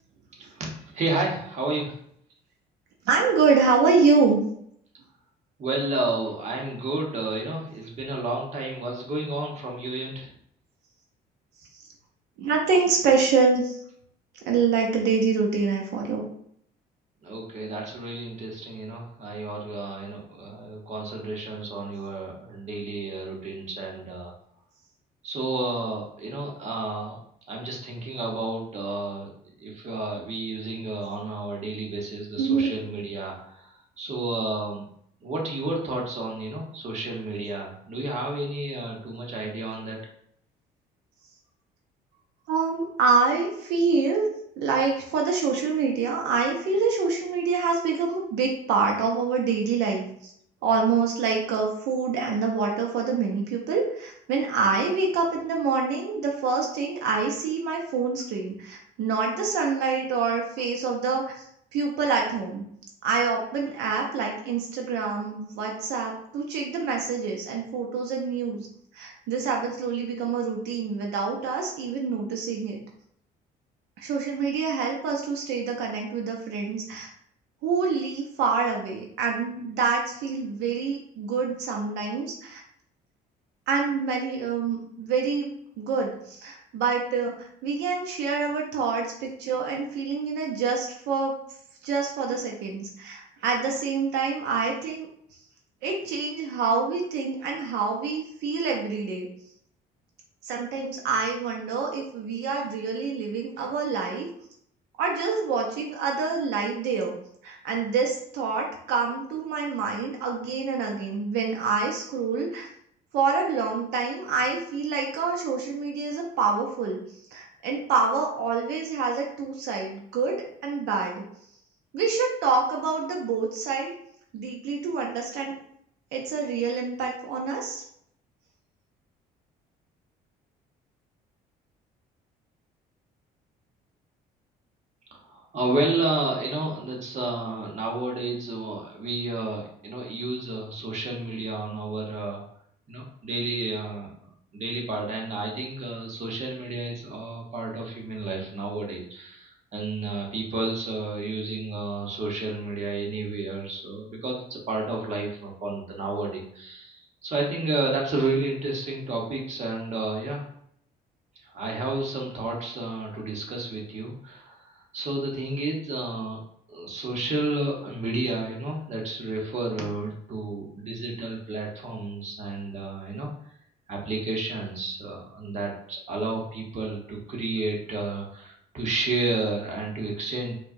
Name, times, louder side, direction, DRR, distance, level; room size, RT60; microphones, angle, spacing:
voice 1, 0.4-1.9 5.6-10.3 17.2-24.3 25.2-27.2 27.5-29.3 29.6-34.8 35.2-40.0 135.3-142.4 142.9-144.1 144.5-160.4 161.4-166.4 166.7-173.3 173.9-180.5, right 2 dB, 45° right, -1 dB, 1.0 m, -31 dB
voice 2, 3.0-4.4 12.4-13.8 14.4-16.3 32.4-32.7 42.5-44.3 44.6-50.3 50.6-61.4 61.7-62.6 63.0-68.7 68.9-72.8 74.0-77.1 77.6-82.6 83.7-91.3 91.8-95.1 95.8-99.3 100.4-104.3 105.0-107.1 107.4-112.7 113.1-117.0 117.3-120.4 120.6-121.2 121.9-123.9 124.3-125.5 126.1-127.8, right 5 dB, 85° right, 0 dB, 0.7 m, -26 dB
4.6 x 2.3 x 2.6 m, 0.67 s
cardioid pair, 110°, 17 cm